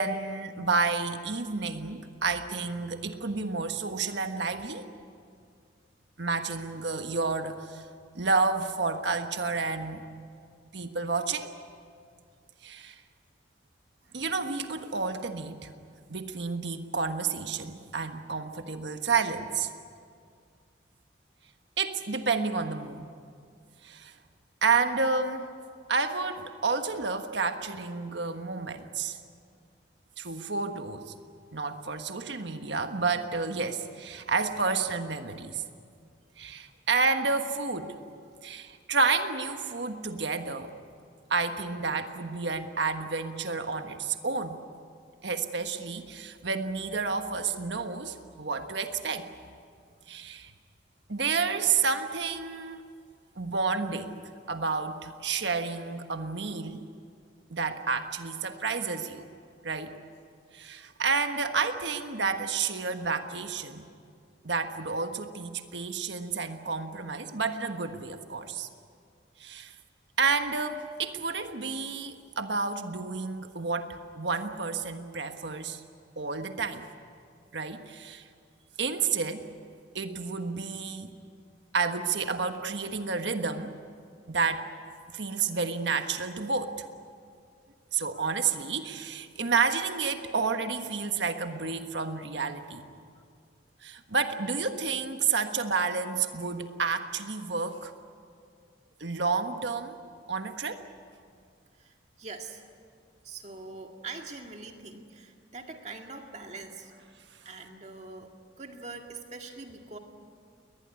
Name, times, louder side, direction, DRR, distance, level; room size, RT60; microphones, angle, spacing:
voice 1, 0.0-4.9 6.2-7.8 8.1-10.1 10.7-11.5 12.6-13.0 14.1-15.7 16.1-19.7 21.8-23.1 23.8-24.1 24.6-25.5 25.9-29.2 30.2-31.1 31.5-35.6 36.4-38.0 38.4-40.7 41.3-44.6 45.2-49.3 50.1-50.5 51.1-52.8 53.4-54.1 54.5-56.8 57.5-59.2 59.6-60.0 60.5-63.9 64.4-68.7 69.4-69.7 70.2-75.8 76.2-76.9 77.5-78.3 78.8-79.5 79.9-81.1 81.7-83.8 84.3-84.7 85.1-86.8 87.9-92.8 93.8-97.9 99.0-100.0 100.3-100.8, right 4 dB, 70° right, 7 dB, 1.4 m, -30 dB
voice 2, 101.8-102.6 103.2-106.9 107.4-110.0, right 3 dB, 35° right, 3 dB, 2.1 m, -43 dB
21.5 x 19.5 x 9.8 m, 2.2 s
head